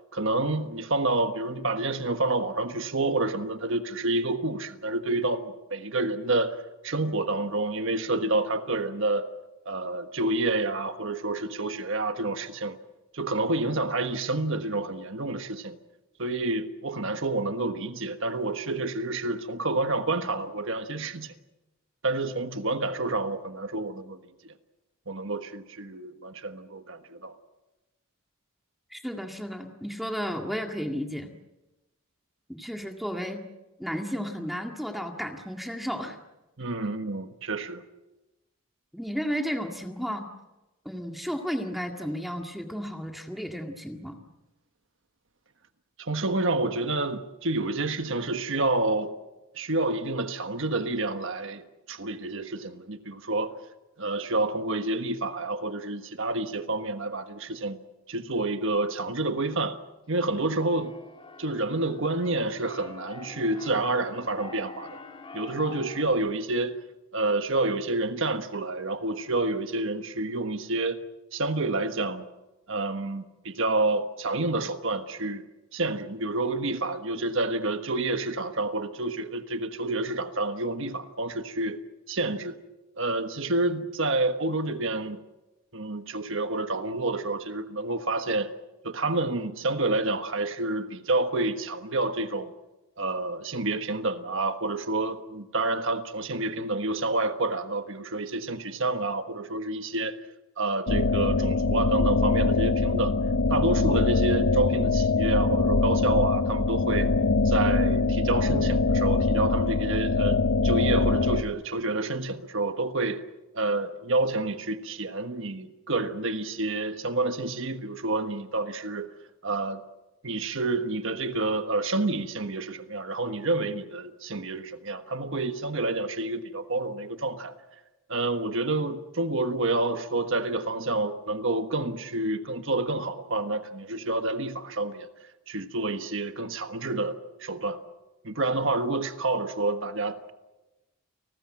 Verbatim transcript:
可能你放到，比如你把这件事情放到网上去说或者什么的，它就只是一个故事。但是对于到每一个人的生活当中，因为涉及到他个人的呃就业呀，或者说是求学呀这种事情，就可能会影响他一生的这种很严重的事情。所以我很难说我能够理解，但是我确确实实是从客观上观察到过这样一些事情。但是从主观感受上，我很难说我能够理解，我能够去去完全能够感觉到。是的，是的，你说的我也可以理解。确实，作为男性很难做到感同身受。嗯嗯，确实。你认为这种情况，嗯，社会应该怎么样去更好的处理这种情况？从社会上，我觉得就有一些事情是需要需要一定的强制的力量来处理这些事情的。你比如说，呃，需要通过一些立法呀，或者是其他的一些方面来把这个事情去做一个强制的规范。因为很多时候，就是人们的观念是很难去自然而然的发生变化的，有的时候就需要有一些呃需要有一些人站出来，然后需要有一些人去用一些相对来讲嗯比较强硬的手段去限制。你比如说立法，尤其是在这个就业市场上或者就学这个求学市场上，用立法方式去限制。呃，其实，在欧洲这边，嗯，求学或者找工作的时候，其实能够发现，就他们相对来讲还是比较会强调这种呃性别平等啊，或者说，当然他从性别平等又向外扩展到，比如说一些性取向啊，或者说是一些呃这个种族啊等等方面的这些平等。大多数的这些招聘的企业啊，或者说高校啊，他们都会在提交申请的时候，提交他们这些呃就业或者就学求学的申请的时候，都会呃邀请你去填你个人的一些相关的信息，比如说你到底是呃你是你的这个呃生理性别是什么样，然后你认为你的性别是什么样，他们会相对来讲是一个比较包容的一个状态。嗯、呃，我觉得中国如果要说在这个方向能够更去更做得更好的话，那肯定是需要在立法上面去做一些更强制的手段。你不然的话，如果只靠着说大家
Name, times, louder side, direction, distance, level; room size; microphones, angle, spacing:
voice 1, 0.1-6.6 6.8-9.3 9.6-12.8 13.1-15.8 16.2-21.3 22.0-24.2 24.4-24.5 25.1-27.3 36.6-37.8 46.0-49.1 49.5-53.5 54.0-57.8 58.1-59.8 60.1-61.0 61.4-65.0 65.3-66.8 67.1-71.0 71.3-72.2 72.7-75.5 75.7-81.8 82.1-82.6 83.0-85.2 85.7-88.5 88.8-92.5 93.0-100.2 100.6-103.2 103.5-107.1 107.4-113.2 113.5-119.1 119.4-119.8 120.2-127.5 128.1-135.1 135.5-137.8 138.2-140.3, right 2 dB, 65° right, 1.4 m, -28 dB
voice 2, 28.9-31.3 32.5-33.4 33.8-36.2 38.9-40.3 40.9-44.2, equal, ahead, 1.9 m, -33 dB
Keyboard (musical), 60.2-66.1, left 3 dB, 25° left, 2.8 m, -46 dB
sound 1, 100.9-111.4, left 3 dB, 75° left, 0.9 m, -23 dB
30.0 x 19.5 x 7.6 m
head